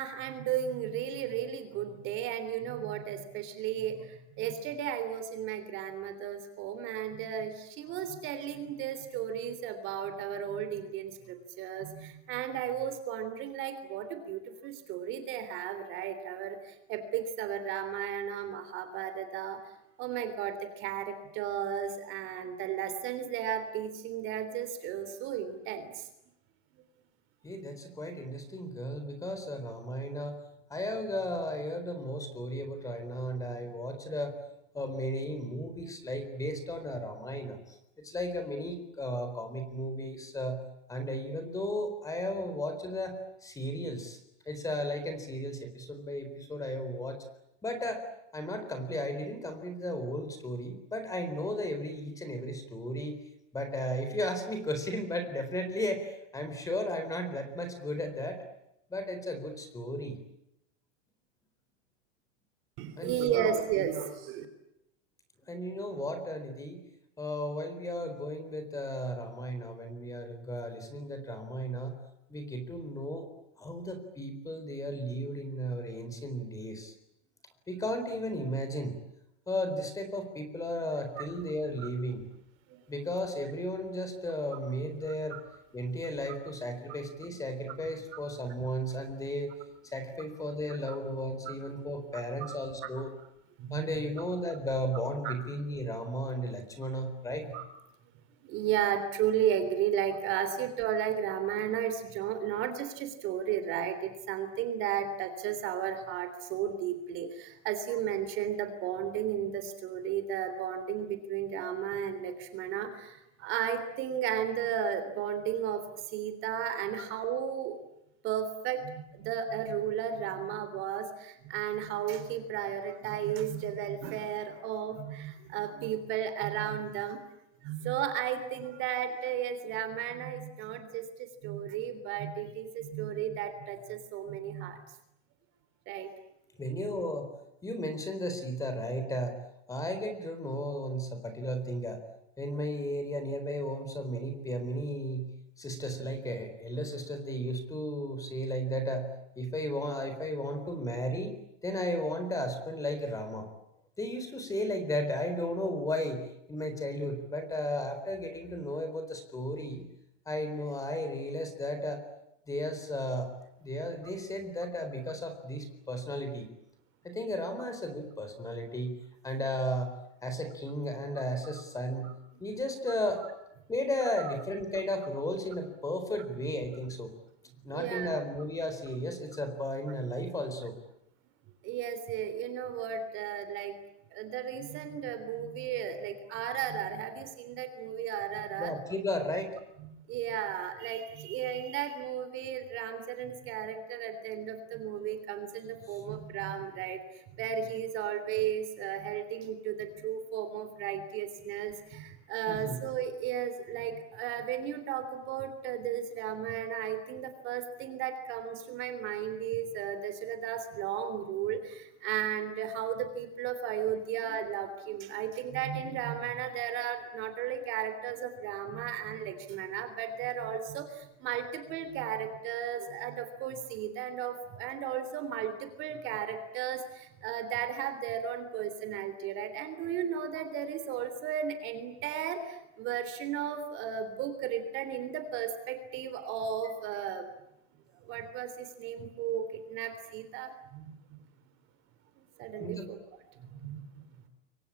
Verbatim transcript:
I'm doing really, really good day, and you know what? Especially yesterday, I was in my grandmother's home, and uh, she was telling the stories about our old Indian scriptures, and I was wondering, like, what a beautiful story they have, right? Our epics, our Ramayana, Mahabharata. Oh my God, the characters and the lessons they are teaching, they are just uh, so intense. Yeah, that's quite interesting, girl. Because uh, Ramayana, I have uh, I heard the most story about Ramayana, and I watched uh, uh, many movies like based on uh, Ramayana. It's like uh, many uh, comic movies, uh, and uh, even though I have watched the serials, it's uh, like a serials episode by episode I have watched, but uh, I'm not complete. I didn't complete the whole story, but I know the every each and every story. But uh, if you ask me question, but definitely I'm sure I'm not that much good at that, but it's a good story. And you Yes, know, yes. and you know what, uh, Nidhi? Uh, while we are going with uh, Ramayana, when we are uh, listening that Ramayana, we get to know how the people they are lived in our ancient days. We can't even imagine uh, this type of people are uh, till they are living because everyone just uh, made their entire life to sacrifice. They sacrifice for someone's and they sacrifice for their loved ones, even for parents also. And uh, you know that the bond between the Rama and Lakshmana, right? Yeah, truly agree. Like as you told, like Ramayana, it's jo- not just a story, right? It's something that touches our heart so deeply. As you mentioned, the bonding in the story, the bonding between Rama and Lakshmana, I think, and the bonding of Sita and how perfect the uh, ruler Rama was, and how he prioritized the welfare of uh, people around them. So I think that uh, yes, Ramayana is not just a story, but it is a story that touches so many hearts, right? When you you mentioned the Sita, right? Uh, I get to know one s- particular thing. Uh, in my area, nearby homes, of many pe- many sisters, like uh, elder sisters, they used to say like that. Uh, if I want, if I want to marry, then I want a husband like Rama. They used to say like that. I don't know why in my childhood, but uh, after getting to know about the story, I know I realized that uh, there's uh, they are they said that uh, because of this personality. I think Rama has a good personality, and uh, as a king and as a son, he just uh, played a different kind of roles in a perfect way. I think so. Not in a Yeah. movie or series, it's a in a life also. Yes, eh, you know what? Uh, like uh, the recent uh, movie, uh, like R R R. Have you seen that movie Yeah, R R R? Trigger, right? Yeah, like yeah, in that movie, Ram Charan's character at the end of the movie comes in the form of Ram, right? Where he is always uh, heading to the true form of righteousness. Uh, so yes, like uh, when you talk about uh, this Ramayana, I think the first thing that comes to my mind is uh, Dasharatha's long rule and how the people of Ayodhya loved him. I think that in Ramayana there are not only characters of Rama and Lakshmana, but there are also multiple characters, and of course Sita, and of and also multiple characters uh, that have their own personality, right? And do you know that there is also an entire version of uh, book written in the perspective of uh, what was his name who kidnapped Sita? In Suddenly the forgot.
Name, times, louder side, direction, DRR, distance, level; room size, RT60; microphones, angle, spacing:
voice 1, 0.0-19.6 20.0-26.1 62.8-64.5 81.8-81.9 82.7-82.8 85.3-85.4 90.9-91.0 91.4-91.5 92.1-92.5 92.8-92.9 93.6-93.9 95.2-95.3 97.4-97.6 98.4-117.8 118.2-127.2 127.6-134.8 135.9-136.1 174.2-174.3 177.6-178.2 181.6-183.8 184.1-188.7 189.8-237.3 238.0-240.9 242.4-243.0 243.4-243.8 244.1-244.2, right 9 dB, 35° right, 10 dB, 3.4 m, -34 dB
voice 2, 27.4-30.4 30.7-34.4 34.7-40.6 40.9-43.2 43.4-44.2 44.5-47.2 47.6-48.1 48.3-53.2 53.5-58.4 58.9-60.2 63.0-63.5 65.5-66.8 67.2-71.9 72.3-73.2 73.6-76.9 77.7-78.9 79.5-82.2 82.9-85.4 85.7-89.5 89.9-93.1 93.7-97.5 136.6-137.3 137.6-139.4 139.7-142.0 142.4-145.3 145.6-149.1 149.4-151.3 151.6-153.5 154.0-159.8 160.3-162.1 162.5-163.3 163.6-166.5 167.0-168.9 169.2-169.9 170.2-172.1 172.4-173.3 173.7-177.1 177.6-180.8 185.9-186.0 188.6-189.6 195.8-196.0 202.5-202.8 242.6-242.9, equal, 10° left, 9 dB, 4.1 m, -35 dB
29.0 x 24.0 x 8.6 m, 0.83 s
supercardioid pair, 160°, 37 cm